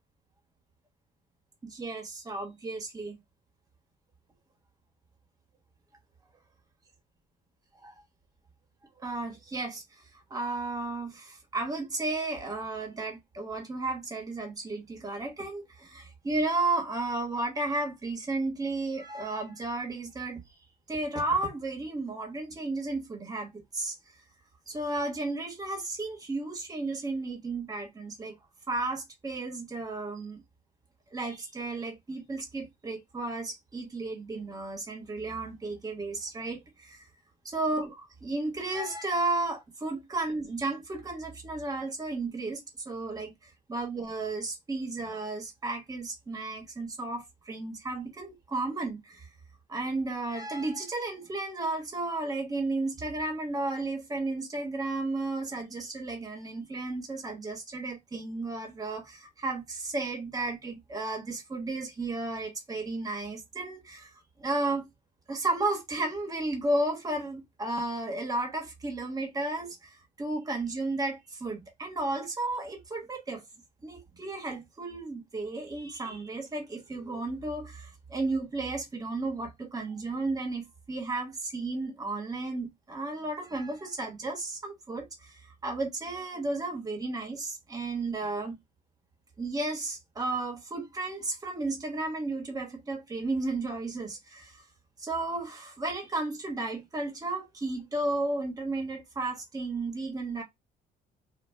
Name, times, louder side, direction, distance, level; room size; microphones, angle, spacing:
voice 1, 1.6-3.2 7.8-7.9 9.0-10.0 10.3-20.4 20.9-24.0 24.7-28.4 28.7-30.4 31.1-37.1 37.4-49.3 49.7-64.1 64.4-64.9 65.3-73.4 73.8-88.6 89.4-94.6 95.0-100.4, right 2 dB, 20° right, 1.1 m, -33 dB
2.3 x 2.2 x 3.3 m
cardioid pair, 110°, 17 cm